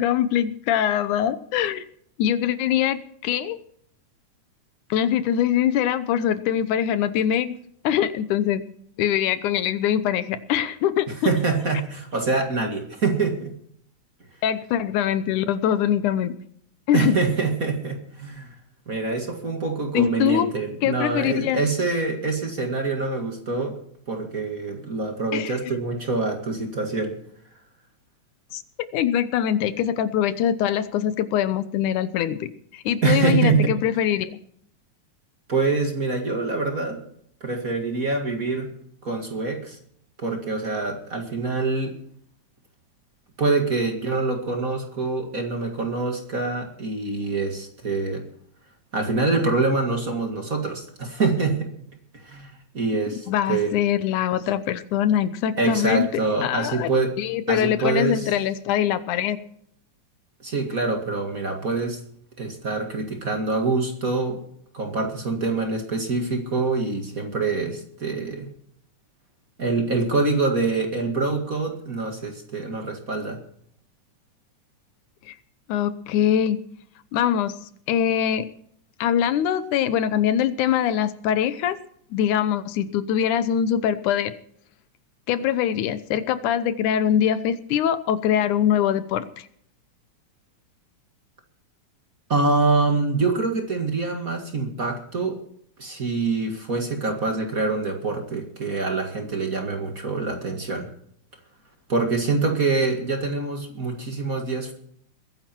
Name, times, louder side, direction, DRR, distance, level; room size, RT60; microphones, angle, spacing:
voice 1, 0.0-1.8 2.2-3.6 4.9-7.5 7.8-8.6 9.0-11.1 14.4-16.3 16.9-17.2 19.9-20.5 20.8-21.6 25.3-25.5 28.5-28.6 28.9-34.4 53.3-56.1 56.4-56.9 57.2-59.4 75.3-75.4 75.7-76.6 77.1-77.6 77.9-78.5 79.0-81.8 82.1-84.3 85.3-89.5, left 10 dB, 85° left, 13 dB, 2.4 m, -23 dB
voice 2, 11.1-13.5 16.9-18.5 18.9-23.8 24.1-27.2 33.0-33.8 35.5-37.0 37.4-38.8 39.0-39.8 40.2-42.0 43.4-48.3 48.9-51.7 52.2-53.8 55.6-57.2 57.5-58.3 60.4-62.0 62.4-64.4 64.7-68.5 69.6-73.4 92.3-95.4 95.8-100.9 101.9-104.7, right 3 dB, 30° right, 4 dB, 2.0 m, -25 dB
22.0 x 10.5 x 4.5 m, 0.66 s
omnidirectional pair, 3.4 m